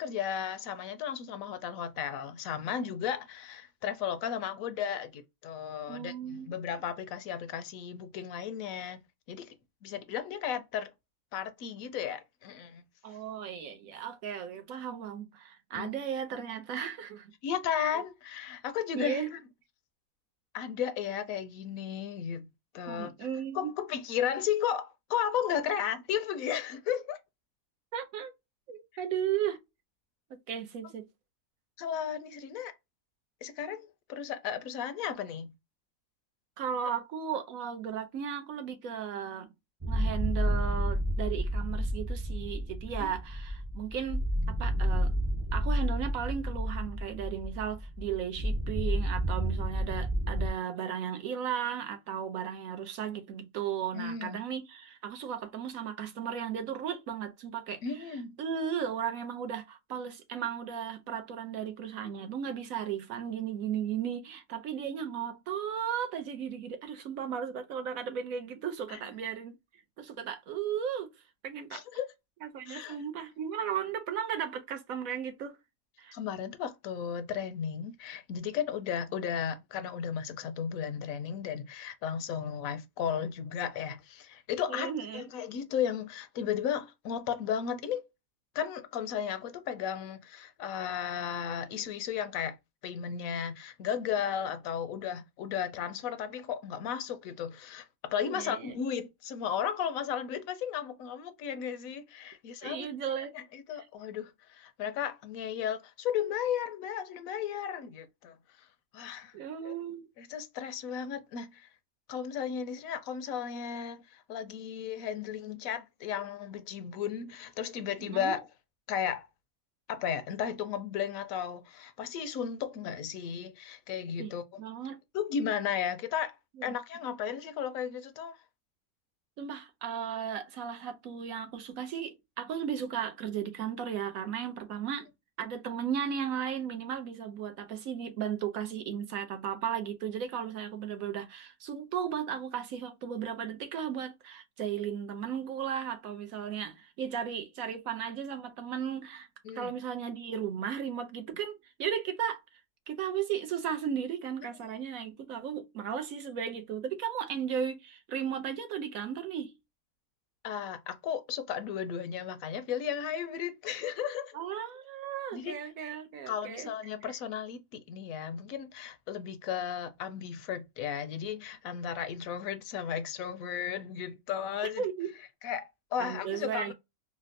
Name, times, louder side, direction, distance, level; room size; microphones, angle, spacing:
voice 1, 0.0-9.0 9.3-9.6 9.8-10.9 11.3-12.8 15.7-15.9 17.4-19.4 20.5-22.5 22.7-23.1 23.5-27.2 31.8-32.7 33.4-35.5 43.0-43.1 53.9-54.4 57.8-58.4 68.9-69.0 71.7-72.1 72.7-73.0 76.1-88.1 88.5-92.6 92.8-102.9 103.3-108.4 108.9-109.3 109.6-109.7 110.2-111.7 112.1-118.4 118.9-119.3 119.9-124.6 125.1-126.4 126.6-128.4 149.4-149.7 154.7-154.8 160.4-164.4 165.3-165.6 166.3-174.9 175.4-176.7, left 8 dB, 75° left, 1.0 m, -34 dB
voice 2, 5.9-6.5 13.0-17.3 17.9-18.0 18.9-19.3 22.9-23.7 27.9-28.3 28.7-29.6 30.3-31.0 36.6-39.5 39.9-45.1 45.5-57.8 58.4-69.6 70.0-71.1 71.4-71.8 72.4-75.6 76.0-76.2 84.7-85.2 98.3-98.7 102.6-103.3 103.7-103.8 109.3-110.1 118.0-118.4 124.2-124.3 124.6-125.0 126.6-126.7 129.4-135.1 135.4-149.3 149.5-152.4 152.9-159.5 164.3-166.7 167.0-167.1 174.8-175.1 176.0-176.7, right 8 dB, 75° right, 1.1 m, -35 dB
sound 1, 39.8-50.5, equal, 25° right, 0.4 m, -31 dB
4.2 x 2.0 x 2.5 m
omnidirectional pair, 1.5 m